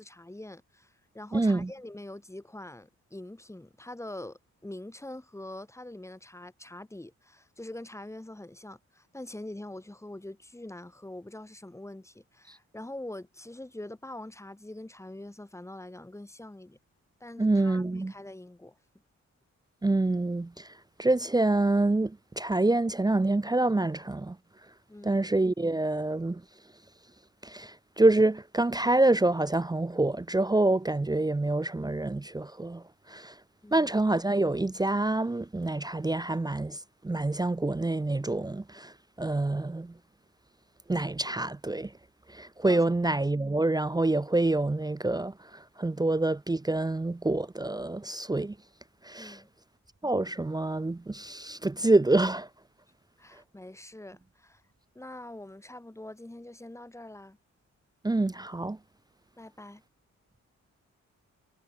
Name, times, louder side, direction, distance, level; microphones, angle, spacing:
voice 1, 0.0-16.8 17.2-18.7 24.9-25.2 33.6-33.9 42.6-42.8 49.2-49.5 53.2-54.6 54.9-57.4 59.4-59.8, left 1 dB, 10° left, 2.5 m, -44 dB
voice 2, 1.3-1.7 17.4-18.1 19.8-20.7 21.0-24.4 25.0-26.4 27.4-33.3 33.7-38.9 39.2-39.9 40.9-41.9 42.3-48.5 49.0-49.4 50.0-52.5 58.0-58.8, right 2 dB, 15° right, 0.7 m, -27 dB
wide cardioid pair, 150°, 29 cm